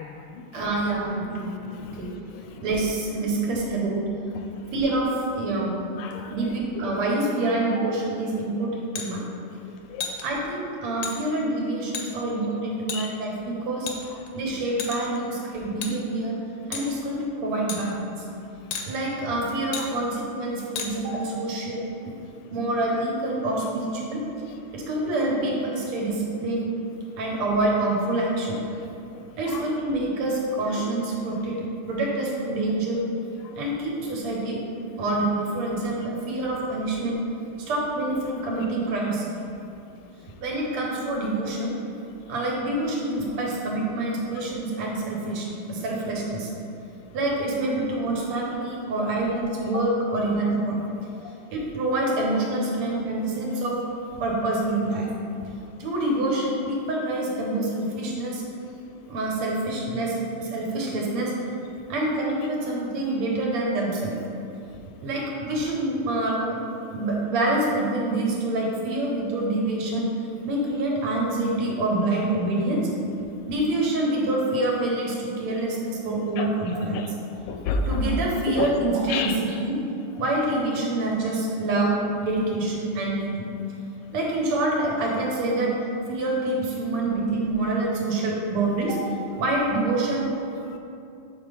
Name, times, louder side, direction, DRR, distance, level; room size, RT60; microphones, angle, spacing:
voice 1, 0.0-0.4 2.5-2.6 6.0-6.4 9.9-10.1 12.9-13.1 15.9-16.0 29.1-29.6 41.2-41.3 72.7-72.8 76.4-76.5 76.9-77.1 77.5-78.0 78.5-78.7 79.1-79.3, left 4 dB, 85° left, 5 dB, 1.5 m, -30 dB
voice 2, 0.5-1.7 2.0-2.1 2.6-4.0 4.7-5.8 6.3-9.2 10.2-13.9 14.3-16.4 16.7-18.1 18.8-21.8 22.5-24.2 24.7-26.7 27.2-28.6 29.4-33.0 33.6-34.6 35.0-37.2 37.7-39.2 40.4-41.7 42.3-46.5 47.1-50.8 51.5-53.8 54.2-55.1 55.8-58.4 59.1-61.3 61.9-64.1 65.0-66.6 66.9-70.1 70.4-72.8 73.5-77.0 77.9-79.8 80.2-83.4 84.1-85.7 86.1-89.0 89.4-90.2, right 2 dB, 80° right, -2 dB, 1.9 m, -26 dB
sound 1, 8.9-9.1 10.0-10.2 11.0-11.1 11.9-12.1 12.9-13.0 13.9-14.3 14.8-15.2 15.8-15.9 16.7-16.9 17.7-17.8 18.7-18.9 19.7-19.9 20.8-20.9, left 6 dB, 70° left, 1.0 m, -31 dB
5.5 x 3.8 x 5.0 m, 2.7 s
omnidirectional pair, 2.4 m